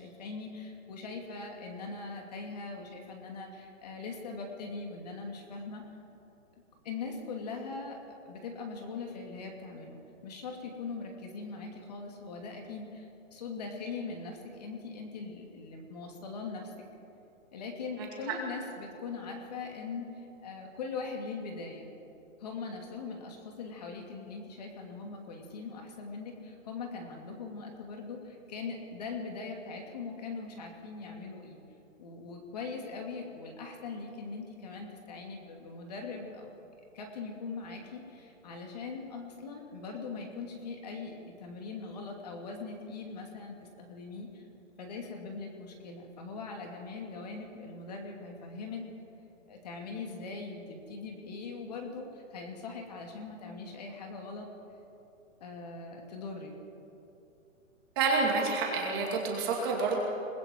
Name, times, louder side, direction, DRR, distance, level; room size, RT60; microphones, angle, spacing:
voice 1, 0.0-5.8 6.8-8.0 8.2-16.7 17.5-21.8 22.4-31.6 32.0-36.5 36.9-44.4 44.8-48.8 49.5-54.5 55.4-56.5, left 4 dB, 30° left, 2 dB, 3.0 m, -41 dB
voice 2, 58.0-60.0, right 4 dB, 20° right, -1 dB, 2.4 m, -28 dB
29.5 x 21.0 x 4.7 m, 2.8 s
hypercardioid pair, 175°, 39 cm